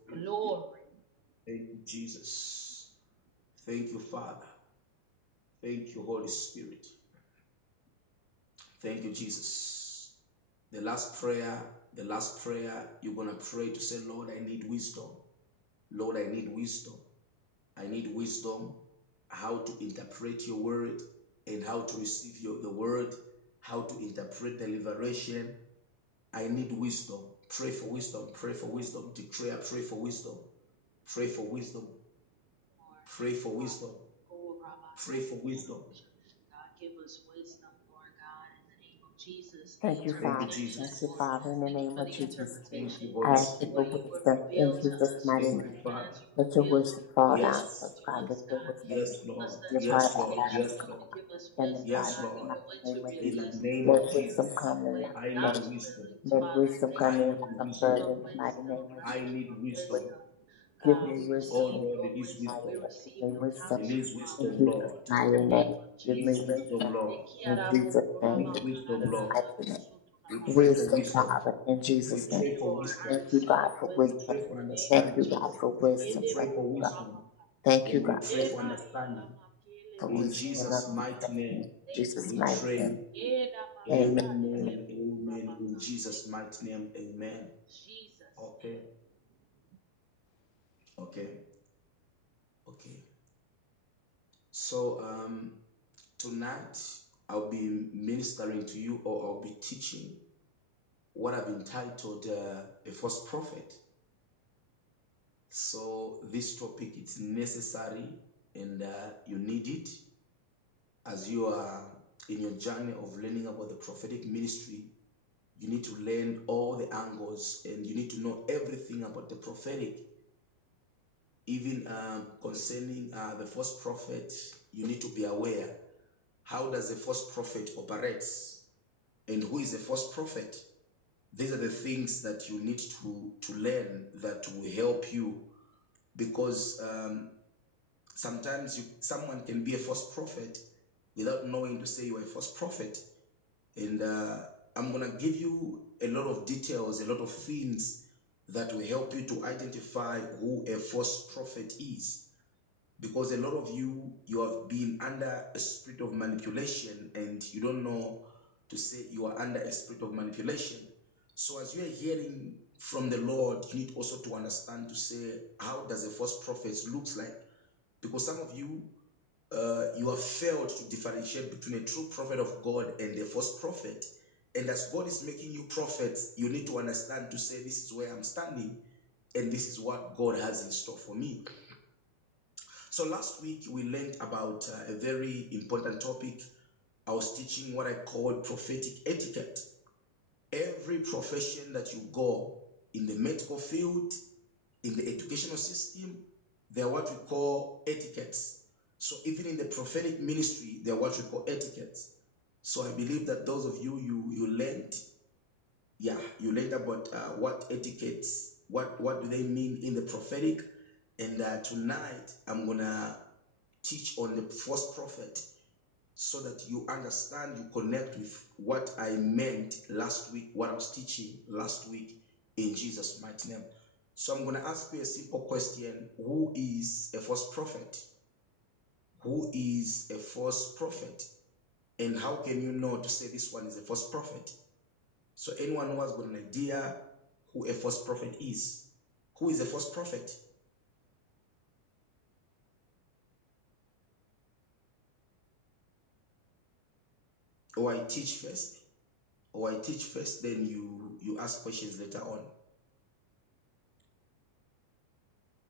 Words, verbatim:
Glory. Thank you, Jesus. Thank you, Father. Thank you, Holy Spirit. Thank you, Jesus. The last prayer, the last prayer, you're going to pray to say, Lord, I need wisdom. Lord, I need wisdom. I need wisdom how to interpret your word and how to receive your, the word, how to interpret the liberation. I need wisdom. Pray for wisdom. Pray for wisdom. Declare, pray for wisdom. Pray for wisdom. Pray for wisdom. Pray for wisdom. God, give us wisdom, Lord God, in the name of Jesus. Thank you, Father. Thank you, Father, in the name of Jesus. I ask you for wisdom in Jesus' mighty name. Let your wisdom fall down. God, let your wisdom. Yes, Lord. Yes, Lord. Yes, Lord. Yes, Lord. In the name of Jesus. I need wisdom. Let wisdom come in from God in the mighty name of Jesus. I need wisdom. Give me wisdom. Oh Lord, release wisdom. Release wisdom, Lord. Release wisdom, Lord. In Jesus' name. Wisdom, Lord. Wisdom, Father, in Jesus' name. Thank you, God, for wisdom. Thank you, God, for wisdom. Thank you, God. Thank you, God, for understanding. In Jesus' mighty name. Jesus' mighty name. Amen. Amen. In Jesus' mighty name. Amen. Okay. Okay. Okay. So um, tonight I'll be ministering to you, or I'll be teaching what I've entitled uh, a false prophet. So this topic, it's necessary and uh, you need it as you are in your journey of learning about the prophetic ministry. You need to learn all the angles and you need to know everything about the prophetic. Even um, concerning uh, the false prophet, you need to be aware. How does the false prophet operate? And who is the false prophet? These are the things that you need to, to learn that will help you. Because um, sometimes you, someone can be a false prophet without knowing to say you are a false prophet. And uh, I'm going to give you a lot of details, a lot of things that will help you to identify who a false prophet is. Because a lot of you, you have been under a spirit of manipulation and you don't know to say you are under a spirit of manipulation. So as you are hearing from the Lord, you need also to understand to say, how does a false prophet looks like? Because some of you, uh, you have failed to differentiate between a true prophet of God and a false prophet. And as God is making you prophets, you need to understand to say, this is where I'm standing and this is what God has in store for me. So last week we learned about uh, a very important topic. I was teaching what I call prophetic etiquette. Every profession that you go in the medical field, in the educational system, they are what we call etiquettes. So even in the prophetic ministry, they are what we call etiquettes. So I believe that those of you, you, you learned, yeah, you learned about uh, what etiquettes, what, what do they mean in the prophetic. And uh, tonight, I'm going to teach on the false prophet so that you understand, you connect with what I meant last week, what I was teaching last week in Jesus' mighty name. So I'm going to ask you a simple question. Who is a false prophet? Who is a false prophet? And how can you know to say this one is a false prophet? So anyone who has got an idea who a false prophet is, who is a false prophet? Or I teach first, or I teach first, then you, you ask questions later on.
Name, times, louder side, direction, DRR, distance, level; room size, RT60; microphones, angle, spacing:
voice 1, 0.1-1.0 32.8-33.3 33.6-33.8 34.3-35.1 35.9-40.2 40.5-43.2 43.7-46.2 46.6-46.9 47.4-47.7 48.0-49.0 49.4-50.0 50.3-53.6 54.4-54.5 54.9-57.5 58.0-59.1 59.7-64.4 65.4-65.7 66.0-66.7 67.1-69.5 69.8-70.5 72.3-72.4 72.6-74.3 74.7-74.9 75.2-75.5 76.0-77.5 78.3-80.1 80.4-81.2 81.9-82.1 83.1-84.8 85.3-85.8 86.1-86.2 87.7-88.7, right 6 dB, 85° right, 7 dB, 1.3 m, -42 dB
voice 2, 1.5-2.9 3.7-4.5 5.6-6.9 8.8-10.1 10.7-15.2 15.9-17.0 17.8-18.7 19.3-21.0 21.5-23.2 23.6-25.5 26.3-30.4 31.1-31.9 33.1-34.0 35.0-35.8 40.2-41.0 42.7-43.8 45.4-46.2 47.3-47.5 48.9-51.0 51.8-52.5 53.2-54.3 55.1-56.1 57.0-58.0 59.0-60.0 61.5-62.8 63.8-64.9 66.0-67.2 68.2-69.4 70.3-71.3 72.1-72.9 74.3-75.1 76.1-77.2 77.9-79.3 80.1-81.7 82.3-83.0 83.9-87.5 88.4-88.8 91.0-91.4 92.8-93.0 94.5-95.5 96.2-97.0 97.3-100.1 101.1-103.6 105.5-108.1 108.5-110.0 111.0-111.9 112.3-114.9 115.6-119.9 121.5-125.7 126.4-128.6 129.3-130.6 131.3-135.4 136.1-137.3 138.2-140.5 141.2-142.9 143.8-144.5 144.7-147.9 148.5-152.2 153.0-158.4 158.7-160.9 161.4-167.3 168.0-168.9 169.5-174.0 174.5-178.7 179.3-181.7 182.7-186.5 187.1-189.5 190.5-192.5 192.9-194.2 194.8-196.2 196.7-198.5 199.0-202.1 202.6-205.0 206.0-210.7 211.2-213.2 213.8-215.3 216.2-222.2 222.6-223.6 224.2-228.0 229.2-231.2 232.0-234.4 235.4-237.0 237.5-238.8 239.4-240.3 247.7-248.7 249.5-252.5, left 3 dB, 55° left, 2 dB, 0.8 m, -36 dB
voice 3, 39.8-40.5 40.8-40.9 41.2-42.5 43.2-43.5 43.8-43.9 44.3-44.7 45.0-45.6 46.4-47.6 48.1-49.0 49.7-50.6 51.6-52.1 52.4-52.5 52.8-53.1 53.8-55.1 55.4-55.5 56.2-57.4 57.8-59.0 60.8-61.8 62.5-62.7 63.2-63.5 64.4-64.7 65.1-65.6 66.1-66.9 67.5-67.9 68.2-68.5 69.0-69.1 69.7-69.8 70.3-72.4 73.1-74.1 74.9-76.0 77.6-78.2 80.0-80.3 80.6-80.8 81.5-81.6 81.9-82.9 83.9-84.2 84.6-84.7, left 11 dB, 75° left, 10 dB, 2.2 m, -28 dB
19.5 x 6.5 x 6.0 m, 0.82 s
omnidirectional pair, 3.6 m